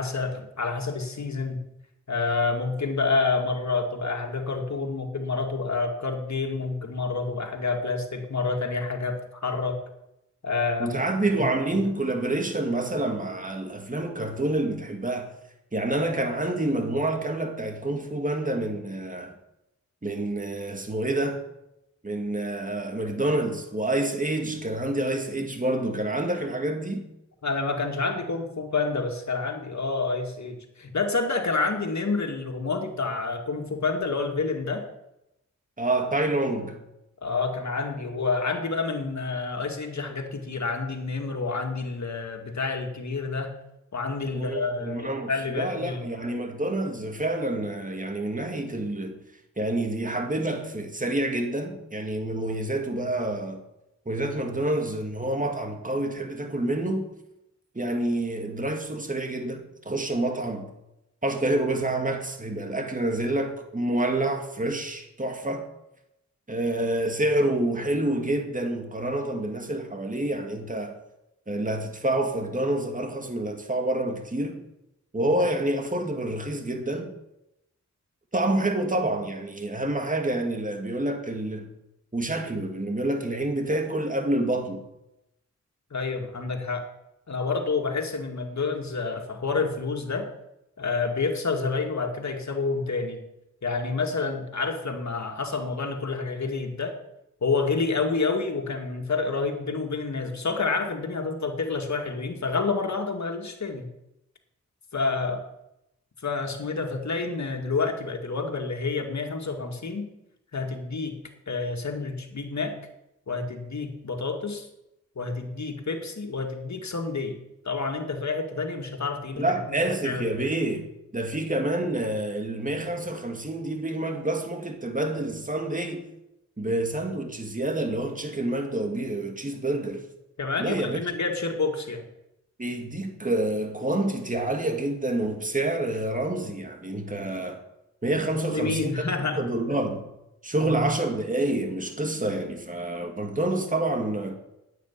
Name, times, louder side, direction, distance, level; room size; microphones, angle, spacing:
voice 1, 0.0-1.6 2.1-9.8 10.4-11.0 11.3-11.5 27.4-34.9 37.2-43.6 43.9-46.2 85.9-86.9 87.3-90.3 90.8-93.2 93.6-97.0 97.4-103.9 104.9-105.4 106.2-110.1 110.5-111.2 111.5-112.8 113.3-114.7 115.2-117.4 117.6-120.4 130.4-132.1 138.3-139.5 140.6-140.9, left 4 dB, 70° left, 2.1 m, -28 dB
voice 2, 10.8-15.3 15.7-19.3 20.0-21.4 22.0-27.1 35.8-36.8 44.3-49.2 49.6-53.6 54.1-57.1 57.7-60.7 61.2-65.7 66.5-71.0 71.5-74.6 75.1-77.1 78.3-81.7 82.1-84.8 119.4-120.9 121.1-126.1 126.6-130.0 130.6-131.0 132.6-137.6 138.0-139.1 139.4-140.1 140.4-144.3, right 1 dB, 25° right, 2.3 m, -28 dB
9.7 x 8.8 x 9.7 m
wide cardioid pair, 60°, 29 cm